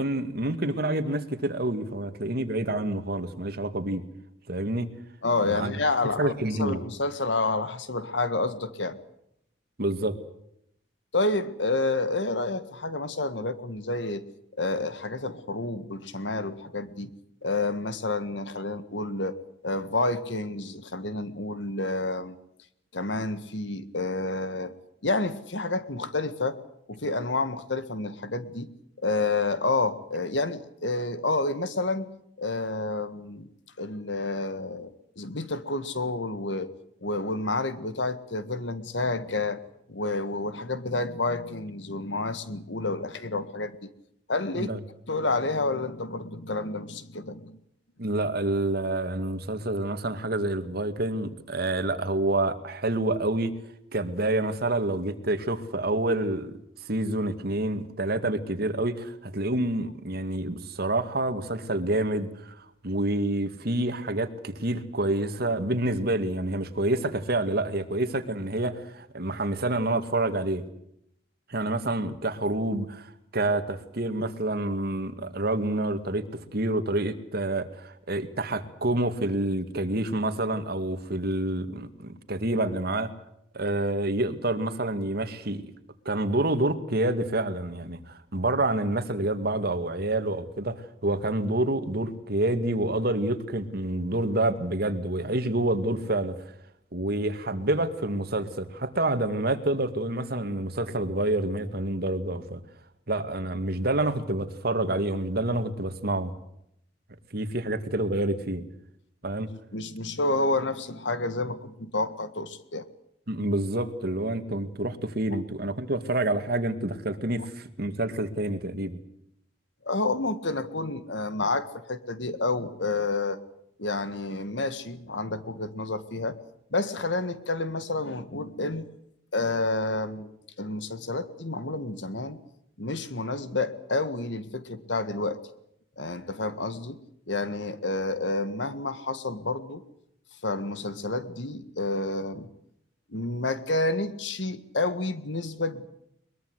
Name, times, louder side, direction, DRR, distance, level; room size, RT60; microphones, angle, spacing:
voice 1, 0.0-4.0 4.5-4.9 5.4-5.7 6.0-6.8 9.8-10.2 44.6-44.8 48.0-53.6 53.9-56.5 56.9-70.6 71.5-83.1 83.5-85.6 86.1-96.4 96.9-102.6 103.1-106.3 107.3-108.7 109.2-109.5 113.3-119.0, right 1 dB, 60° right, 9 dB, 2.2 m, -28 dB
voice 2, 5.2-6.3 6.6-9.0 11.1-14.2 14.6-17.1 17.4-19.4 19.6-22.4 22.9-24.7 25.0-26.6 26.9-28.7 29.0-32.1 32.4-33.5 33.8-36.7 37.0-39.6 39.9-43.9 44.3-44.7 45.1-47.6 109.7-112.9 119.8-123.4 123.8-126.4 126.7-128.9 129.3-130.3 130.6-132.4 132.8-135.4 136.0-137.0 137.3-139.8 140.4-142.5 143.1-145.9, left 2 dB, 80° left, 13 dB, 1.8 m, -29 dB
22.5 x 22.0 x 8.1 m, 0.75 s
head